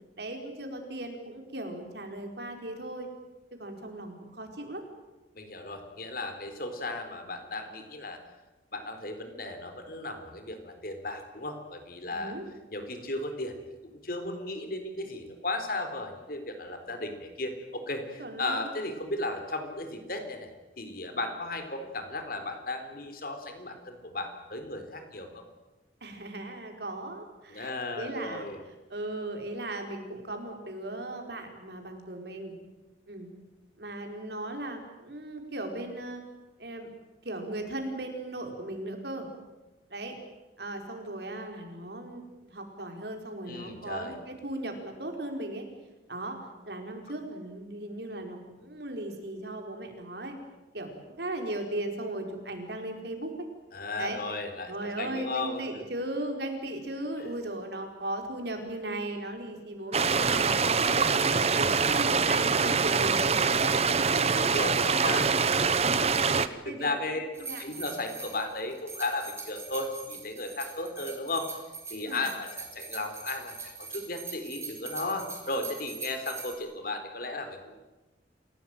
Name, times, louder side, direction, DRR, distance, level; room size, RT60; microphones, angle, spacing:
voice 1, 0.2-3.1 3.6-4.8 12.1-12.4 18.2-18.7 26.0-28.5 28.9-32.5 33.1-33.3 33.8-36.2 36.6-36.9 37.2-39.3 39.9-40.2 40.6-45.6 46.1-46.4 46.6-50.3 50.7-53.3 54.0-54.2 54.7-61.2 61.5-64.2 65.0-65.2 65.8-66.3 66.6-67.0 67.4-67.7 72.0-72.3, right 1 dB, 65° right, 4 dB, 4.6 m, -37 dB
voice 2, 5.3-8.2 8.7-12.3 12.7-13.6 13.8-20.5 20.8-25.4 27.5-28.6 43.5-44.1 53.7-55.6 57.2-57.3 64.3-65.7 66.3-67.3 67.6-71.5 71.9-77.8, left 2 dB, 55° left, 7 dB, 3.9 m, -35 dB
sound 1, 59.9-66.5, right 5 dB, 35° right, 1.0 m, -24 dB
sound 2, 67.3-76.5, right 5 dB, 15° right, 4.2 m, -42 dB
28.0 x 17.5 x 9.2 m, 1.1 s
head